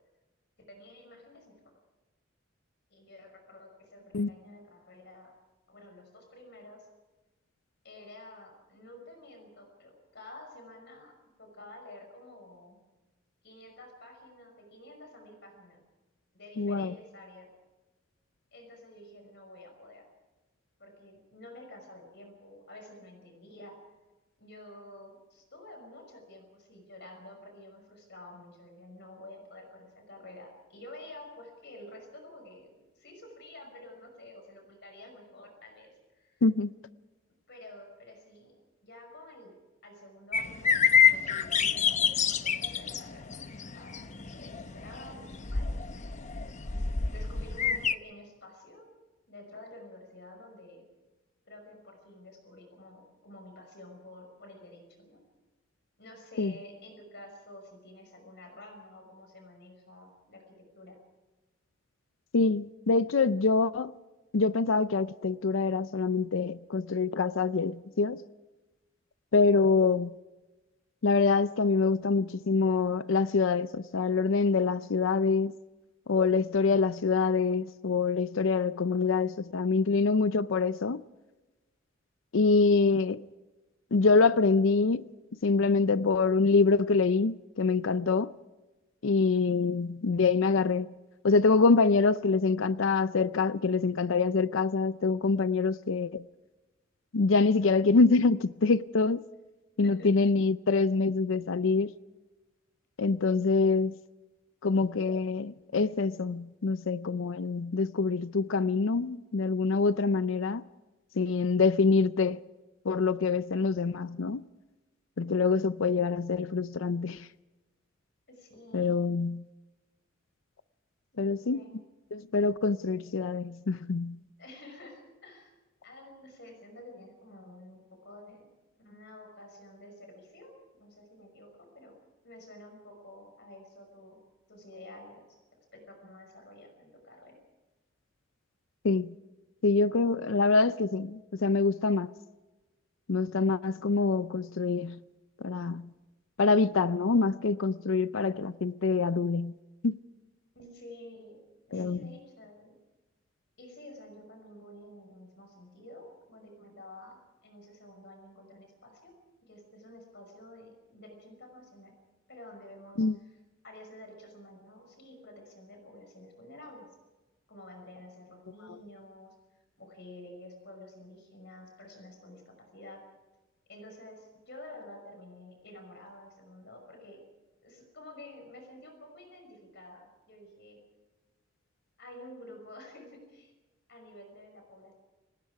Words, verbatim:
que tenía imágenes mi papá. Y yo recuerdo que ese primer año de carrera, bueno, los dos primeros, era, no te miento, pero cada semana tocaba leer como quinientas páginas, de quinientas a mil páginas, de Wow. diferentes áreas. Entonces yo dije, no voy a poder, porque no me alcanzaba el tiempo, a veces no entendía. Yo estuve mucho tiempo, sí, llorando porque yo me frustraba mucho, decía, no voy a poder con esa carrera. Y yo veía, pues, que el resto como que sí sufría, pero no sé, o se lo ocultarían mejor, tal vez. Pero, pero sí, ya con el, al segundo año, pues sí, dije, no voy a poder con esta carrera. Estaba desesperada, muy mal. Descubrí como un pequeño espacio dentro de la universidad donde creo que por fin descubrí como, como mi pasión por, por el derecho, ¿no? No Sí. sé en tu caso si tienes alguna rama o cómo se maneja la arquitectura. Sí, de hecho yo, yo pensaba que arquitectura era solamente construir casas y edificios, pero la verdad es que a mí me gustan muchísimo las ciudades, o sea, el orden de las ciudades o la historia de las ciudades o la historia de las comunidades, o sea, me inclino mucho por eso y yo lo aprendí simplemente por un libro que leí que me encantó y de ahí me agarré. O sea, tengo compañeros que les encanta hacer, ca- que les encantaría hacer casas, tengo compañeros que ya ni siquiera quieren ser arquitectos y no tienen ni tres meses de salir. Entonces, como que es eso, no sé, como el descubrir tu camino de alguna u otra manera sin definirte por lo que ves en los demás, ¿no? Porque luego eso puede llegar a ser frustrante. Pero, Sí, pero sí, sí. yo espero construir ciudades. Ah, no sé, siento que tienes como un poco de una vocación de servicio, no sé si me equivoco, pero me suena un poco a eso tu- tus ideales respecto a cómo desarrollarte en tu carrera. Sí, sí, yo creo, la verdad es que sí, o sea, me gusta más. Me gusta más como construir para, para habitar, ¿no? Más que construir para que la gente adule. Sí, Pero, sí, de hecho. Y sí, o sea, yo también voy en el mismo sentido. Como te comentaba, en ese segundo año encontré un espacio, y este es un espacio de derecho internacional, pero donde vemos mm, áreas de derechos humanos y protección de poblaciones vulnerables, como vendrían a ser los niños, mujeres, pueblos indígenas, personas con discapacidad. Entonces, yo de verdad terminé enamorada de ese mundo porque es como que me sentí un poco identificada. Yo dije, hay un grupo a nivel de la población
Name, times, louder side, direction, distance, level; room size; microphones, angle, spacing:
voice 1, 0.6-1.6 2.9-5.3 5.7-6.9 7.8-11.1 11.4-12.8 13.4-15.8 16.3-17.5 18.5-20.1 20.8-23.8 24.4-36.4 37.5-39.5 39.8-45.7 46.7-48.9 49.3-50.9 51.4-55.2 56.0-61.0 99.8-100.1 118.3-119.0 121.1-121.9 124.4-125.5 125.8-128.5 128.8-131.9 132.2-134.2 134.5-135.4 135.7-137.3 150.5-151.4 151.7-152.8 153.6-159.1 159.4-161.9 162.3-163.1 163.6-166.9 167.5-169.3 169.8-173.0 173.7-177.2 177.6-180.8 182.0-183.5 183.9-184.9, left 1 dB, 60° left, 5.7 m, -50 dB
voice 2, 16.6-16.9 36.4-36.7 56.4-56.5 62.3-63.9 64.3-68.2 69.3-70.1 71.0-75.5 76.1-81.0 82.3-83.2 83.9-85.1 85.4-88.3 89.0-90.9 91.2-96.2 97.1-99.2 99.8-101.9 103.0-103.9 104.6-110.6 111.2-112.4 112.8-114.5 115.2-117.3 118.7-119.5 121.2-121.6 122.1-124.2 138.8-139.1 139.6-142.1 143.1-145.0 145.4-145.9 146.4-149.5 149.8-150.0 151.7-152.1 163.0-163.2, left 4 dB, 85° left, 0.6 m, -25 dB
sound 1, 40.3-47.9, left 7 dB, 40° left, 0.8 m, -28 dB
29.5 x 18.0 x 4.9 m
head